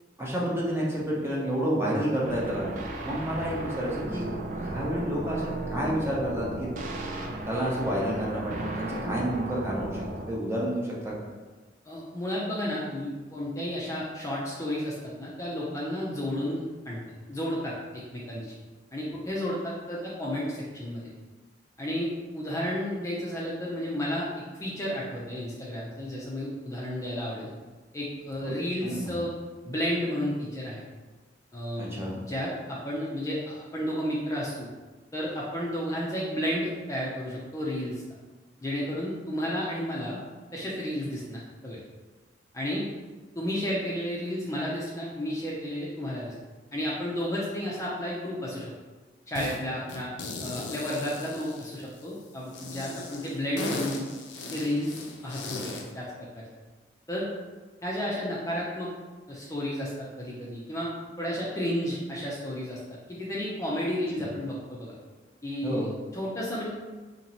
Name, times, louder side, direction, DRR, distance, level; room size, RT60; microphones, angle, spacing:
voice 1, 0.2-2.6 3.0-4.3 4.5-6.7 7.4-11.2 28.4-28.6 28.8-29.1 31.8-32.1 65.6-65.9, equal, 15° right, -5 dB, 0.7 m, -29 dB
sound 1, 2.3-10.3, right 2 dB, 45° right, 0.5 m, -35 dB
voice 2, 11.9-17.0 17.3-18.6 18.9-21.1 21.8-24.3 24.6-27.5 27.9-29.3 29.6-30.8 31.5-34.7 35.1-38.0 38.6-40.2 40.5-41.8 42.5-42.8 43.4-46.3 46.7-48.7 49.3-50.1 50.4-54.1 54.5-56.1 56.3-56.4 57.1-57.3 57.8-58.9 59.3-60.9 61.2-62.8 63.1-64.9 65.4-66.7, equal, 15° left, -5 dB, 0.5 m, -32 dB
sound 2, 49.4-49.6 49.9-52.0 52.5-55.9, left 3 dB, 75° left, 0.5 m, -37 dB
2.9 x 2.9 x 4.1 m, 1.3 s
head